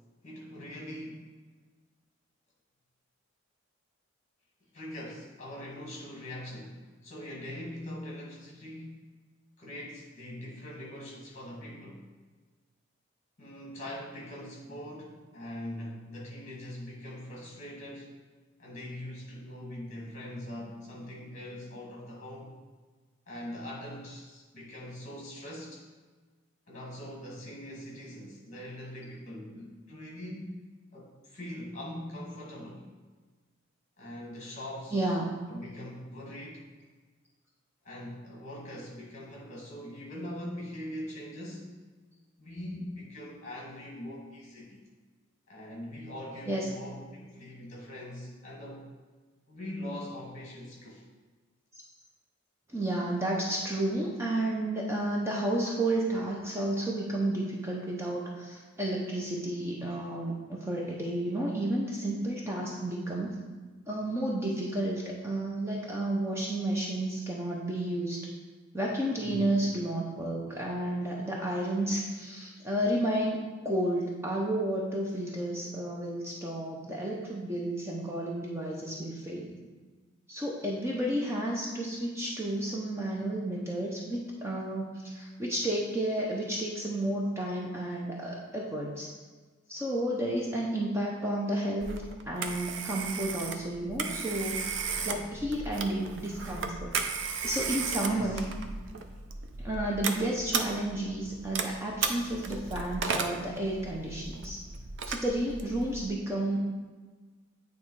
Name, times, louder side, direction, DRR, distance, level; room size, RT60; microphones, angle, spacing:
voice 1, 0.2-1.3 4.7-9.1 9.6-12.0 13.4-18.1 18.6-22.6 23.3-25.8 26.7-30.5 30.9-32.8 34.0-35.2 35.5-36.7 37.8-41.7 42.4-44.8 45.5-48.9 49.5-51.0 69.1-69.5 95.0-95.4 98.0-98.4, left 1 dB, 35° left, -3 dB, 1.7 m, -42 dB
voice 2, 34.9-35.3 46.5-46.7 52.7-63.3 63.9-68.2 68.7-79.5 80.3-89.1 89.7-94.6 95.0-98.4 99.6-104.6 105.1-106.6, right 1 dB, 10° right, -3 dB, 0.7 m, -31 dB
Telephone, 91.8-106.0, right 5 dB, 60° right, 0.5 m, -35 dB
8.8 x 3.2 x 4.7 m, 1.4 s
head